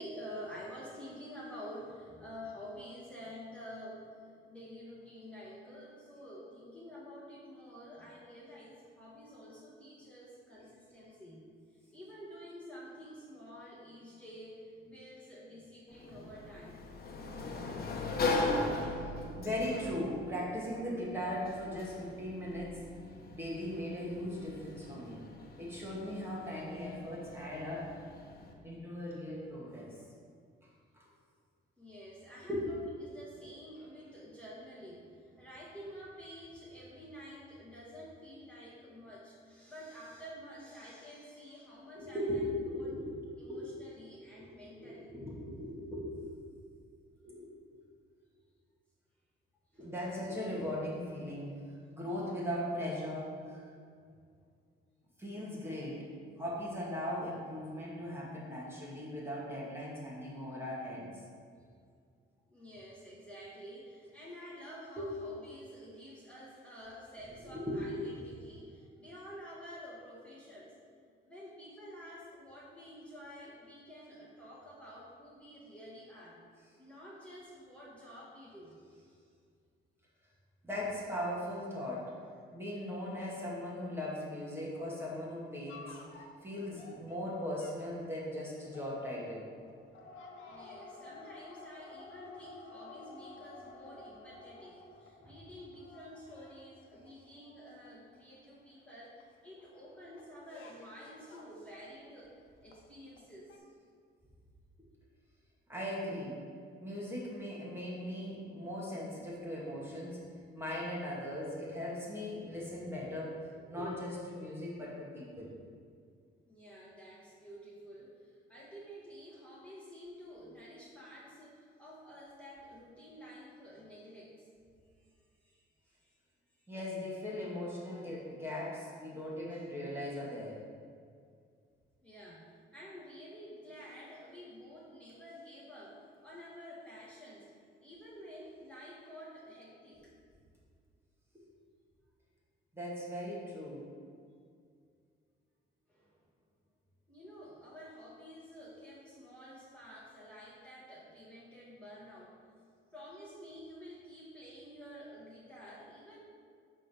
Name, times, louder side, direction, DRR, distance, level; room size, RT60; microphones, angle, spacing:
voice 1, 0.0-11.4 11.7-16.8 31.8-42.4 42.7-43.0 43.4-45.1 49.7-50.1 51.9-52.1 62.5-70.8 71.2-76.4 76.8-79.3 90.0-90.1 90.4-102.3 102.6-103.6 116.5-124.5 125.0-125.1 125.4-126.2 126.6-126.7 129.5-129.6 132.0-137.5 137.8-140.1 145.9-146.2 147.1-152.4 152.9-156.2, equal, 5° left, -7 dB, 2.0 m, -50 dB
Sliding door, 15.9-28.5, left 2 dB, 50° left, 1.1 m, -39 dB
voice 2, 19.4-22.8 23.3-25.2 25.6-28.0 28.6-30.0 30.9-31.0 32.5-32.6 42.0-43.8 44.4-44.5 44.8-46.3 47.2-47.8 49.8-51.6 51.9-53.6 55.2-56.1 56.4-61.1 65.0-65.1 67.5-68.1 80.6-82.1 82.5-86.0 86.4-89.5 105.7-106.4 106.8-110.2 110.5-115.5 126.7-130.6 142.7-143.8, left 1 dB, 10° right, -5 dB, 2.1 m, -39 dB
sound 1, 85.7-102.4 102.7-103.2 103.5-103.6, left 3 dB, 80° left, 1.0 m, -53 dB
8.9 x 3.8 x 6.3 m, 2.2 s
cardioid pair, 90°, 20 cm